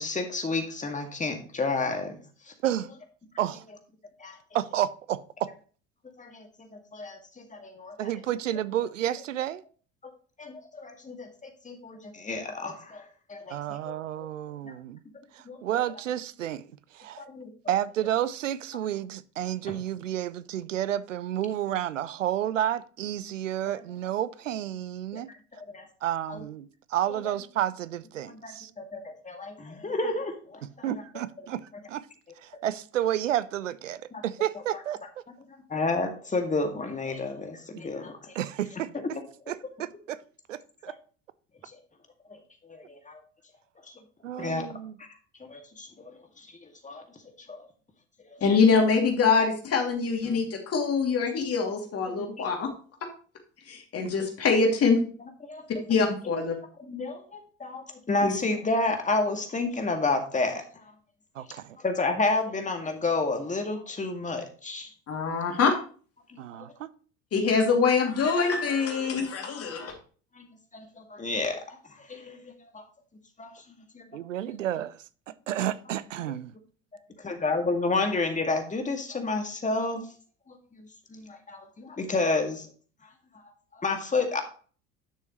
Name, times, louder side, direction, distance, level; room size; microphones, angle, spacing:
voice 1, 0.0-2.2 4.2-4.4 6.2-8.0 10.4-14.3 14.6-14.7 15.5-15.6 17.2-17.5 19.7-19.8 25.7-25.9 26.3-26.4 28.3-31.0 34.1-34.2 35.5-38.4 40.9-41.0 41.7-41.8 42.6-43.2 44.3-44.7 45.0-45.1 45.5-46.1 46.6-47.0 47.5-47.7 48.3-48.4 55.4-55.6 56.8-60.8 61.8-64.9 66.5-66.7 70.4-70.5 70.7-72.8 73.4-73.5 73.9-74.1 77.2-80.0 80.5-82.7 83.8-84.4, left 3 dB, 20° left, 2.0 m, -31 dB
voice 2, 4.5-5.5 8.0-9.6 13.5-15.0 15.3-16.6 16.9-17.2 17.7-25.3 26.0-28.7 30.8-32.1 32.4-35.0 38.3-38.9 39.5-40.2 40.5-40.9 44.2-45.0 61.3-61.8 66.4-66.9 74.1-75.0 75.5-76.5, right 11 dB, 85° right, 0.6 m, -31 dB
voice 3, 48.4-52.7 53.7-55.0 55.7-56.6 58.2-58.3 65.1-65.7 67.3-69.9, left 5 dB, 40° left, 2.6 m, -24 dB
11.5 x 6.3 x 3.0 m
figure-of-eight pair, 65°, 37 cm